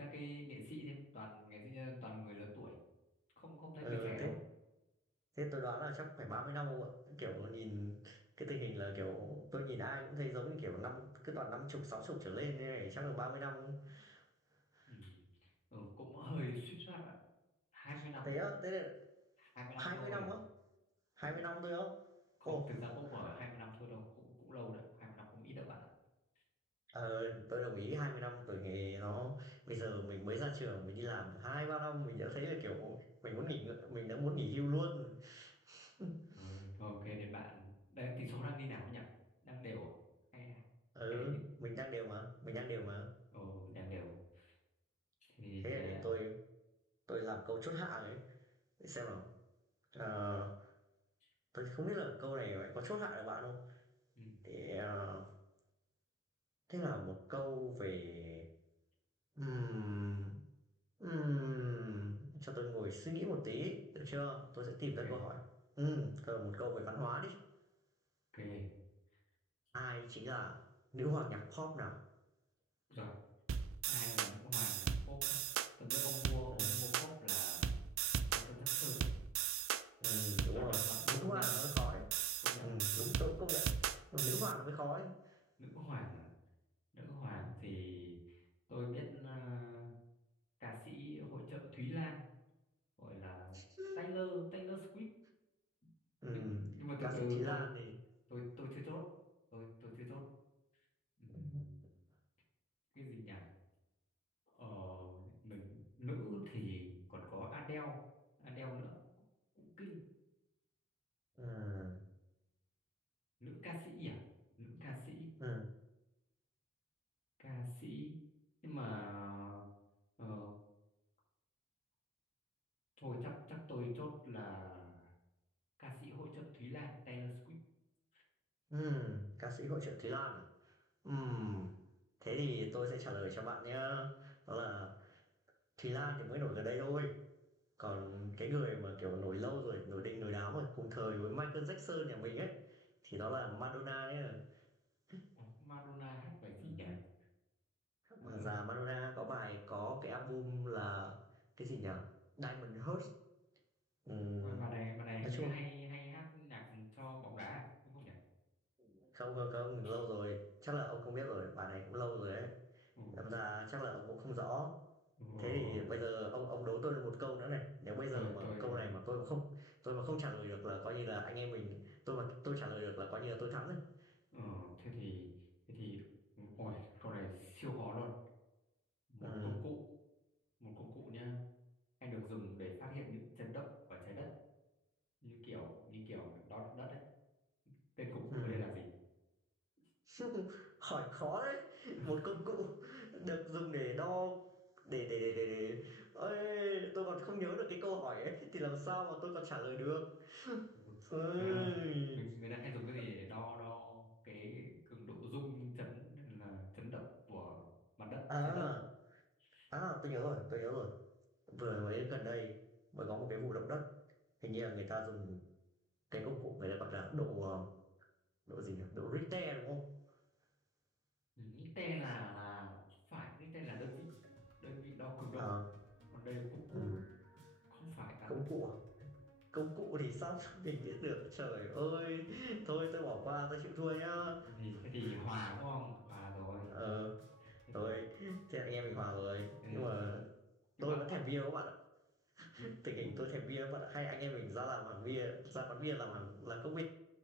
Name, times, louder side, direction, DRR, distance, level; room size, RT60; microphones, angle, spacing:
voice 1, 0.0-2.8 3.4-4.3 14.9-17.2 17.7-18.3 19.4-20.3 21.2-21.4 22.4-25.8 36.4-39.0 39.4-39.9 40.3-40.6 41.1-41.4 42.7-42.9 43.3-44.5 45.2-46.1 54.2-54.7 65.0-65.2 68.3-68.7 72.9-73.1 73.9-75.4 75.8-77.6 78.3-79.0 80.5-81.6 82.4-82.7 84.3-84.6 85.6-86.3 86.9-88.4 88.7-89.9 90.6-92.3 93.0-93.6 94.0-95.0 96.3-97.6 98.3-99.0 99.5-100.2 101.2-101.8 102.9-103.5 104.5-108.0 108.4-109.0 109.5-110.0 113.4-114.2 114.6-115.3 117.4-118.1 118.6-119.6 120.2-120.5 123.0-125.1 125.8-127.5 128.1-128.2 145.4-146.9 148.3-148.5 154.4-158.2 159.8-160.0 163.0-163.2 165.2-165.8 168.1-168.9 174.3-175.3 175.7-176.0 176.4-178.1 179.1-179.8 180.6-181.4 182.0-184.3 185.2-187.0 187.7-188.9 192.0-192.1 200.7-200.9 201.4-201.7 202.1-207.6 208.0-208.6 209.4-209.7 221.4-222.8 223.1-224.1 224.6-225.4 226.1-226.9 227.7-228.3 234.5-236.7 237.7-238.0 239.6-239.9 240.8-241.2 242.6-242.7 243.0-243.1, left 1 dB, 35° left, -4 dB, 2.2 m, -47 dB
voice 2, 3.8-4.4 5.4-14.2 14.7-15.0 18.2-19.0 19.8-20.5 21.2-22.1 22.4-22.7 26.9-36.6 40.9-43.1 45.6-46.4 47.1-48.2 48.8-49.3 49.9-50.7 51.5-53.8 54.4-55.3 56.7-58.5 59.4-60.4 61.0-65.4 65.8-67.4 69.7-70.6 70.9-72.0 76.5-76.7 80.0-82.1 82.6-85.4 87.4-87.5 93.5-94.0 96.2-97.9 101.3-101.7 111.4-112.0 115.4-115.7 128.7-130.8 131.0-131.8 132.2-135.2 135.8-137.2 137.8-144.4 145.1-145.2 146.6-147.0 148.1-151.2 151.6-152.1 152.4-153.1 154.1-154.6 155.2-155.6 158.8-164.8 165.4-174.1 179.2-179.6 188.3-188.6 190.1-194.4 194.8-200.7 201.0-202.2 203.0-203.1 208.3-208.8 209.1-209.2 209.7-210.9 211.5-212.6 212.9-213.9 214.4-215.5 216.1-217.7 218.5-219.9 225.4-225.6 226.7-227.0 228.3-229.1 229.5-234.6 235.0-235.1 236.7-237.2 237.4-240.3 240.8-241.7 242.4-246.8, equal, 15° right, 2 dB, 1.0 m, -43 dB
sound 1, 73.5-84.5, right 9 dB, 80° right, 0.4 m, -38 dB
sound 2, 223.6-240.1, equal, 60° right, 2.0 m, -62 dB
5.7 x 4.7 x 6.4 m, 0.91 s
head